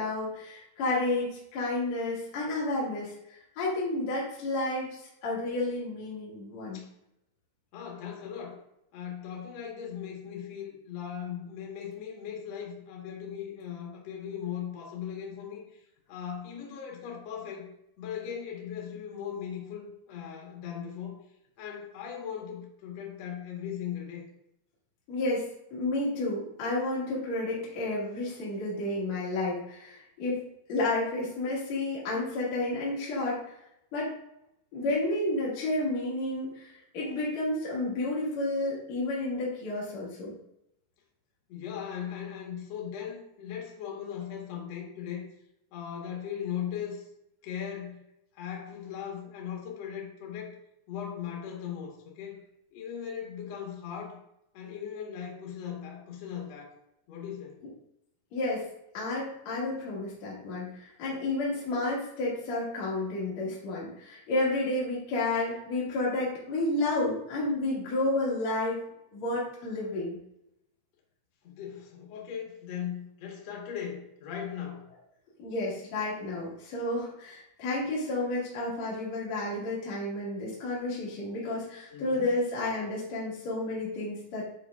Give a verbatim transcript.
love, courage, kindness, and awareness. I think that's life's a really meaning one. Ah, thanks a lot. Uh, talking like this makes me feel la- ma- makes me makes life appear to be uh, appear to be more possible again for me. Uh, even though it's not perfect, but again it appears to be more meaningful uh, than before, and I want to protect that every single day. Yes, me too. I want to predict every single day in my life. If life is messy, uncertain, and short, but when we nurture meaning, it becomes um, beautiful even in the chaos also. Yeah, and, and, and so then let's promise ourselves something today uh, that we'll notice, care, act with love, and also protect protect what matters the most. Okay, even when it becomes hard, and even when life pushes us back, pushes us back. What do you say? Yes, I I will promise that one. And even small steps are count in this one. Every day we care, we protect, we love, and we grow a life worth living. This, okay, then let's start today, right now. Yes, right now. So, thank you so much uh, for your valuable time in this conversation because through Mm-hmm. this I understand so many things that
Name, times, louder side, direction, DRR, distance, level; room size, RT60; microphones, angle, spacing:
voice 1, 0.0-6.8 25.1-25.5 25.7-30.4 30.7-33.5 33.9-34.1 34.7-40.3 58.3-58.7 58.9-68.8 69.1-70.2 75.4-84.5, left 2 dB, 55° left, -7 dB, 2.0 m, -31 dB
voice 2, 7.7-8.6 8.9-15.8 16.1-17.7 18.0-21.2 21.6-24.2 41.5-45.2 45.7-47.1 47.4-48.0 48.3-50.6 50.9-52.4 52.7-54.2 54.5-56.7 57.1-57.6 71.4-74.9 81.9-82.3, left 8 dB, 90° left, -1 dB, 1.4 m, -38 dB
8.8 x 4.5 x 2.3 m, 0.80 s
omnidirectional pair, 5.2 m